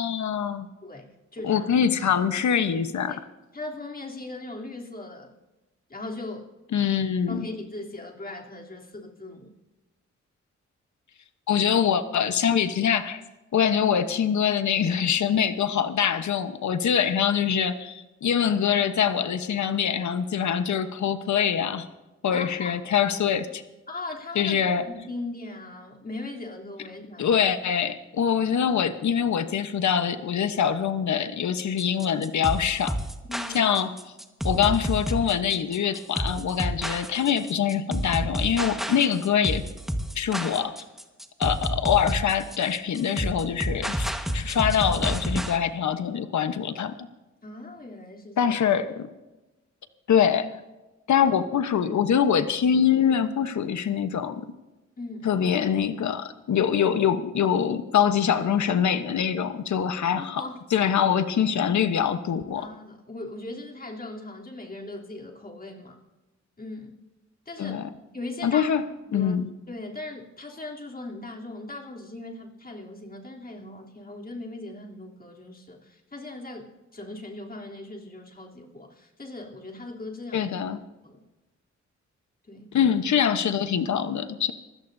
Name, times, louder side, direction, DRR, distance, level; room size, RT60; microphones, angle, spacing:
voice 1, 0.0-0.7 1.4-3.1 6.7-7.5 11.5-13.2 13.5-21.9 22.2-23.6 24.4-24.9 27.2-33.0 33.5-33.9 34.4-39.6 40.1-40.7 41.4-44.1 44.3-46.9 48.4-49.1 50.1-50.4 51.1-54.5 55.2-60.4 60.7-62.7 67.6-67.9 68.4-68.8 69.1-69.5 80.3-80.8 82.7-84.5, left 8 dB, 75° left, 10 dB, 1.1 m, -24 dB
voice 2, 0.8-1.6 3.1-3.2 3.5-5.3 5.9-6.5 7.3-9.5 22.3-22.8 23.9-27.3 33.3-33.7 47.4-48.6 55.0-55.3 60.2-60.6 62.6-66.0 66.6-67.0 67.4-67.8 68.1-68.7 69.0-69.4 69.7-76.7 76.9-80.5 81.0-81.2 82.5-82.7, left 2 dB, 30° left, -2 dB, 3.2 m, -39 dB
sound 1, 31.6-45.6, equal, ahead, 1.4 m, -30 dB
25.5 x 16.0 x 2.7 m, 1.1 s
cardioid pair, 75°, 29 cm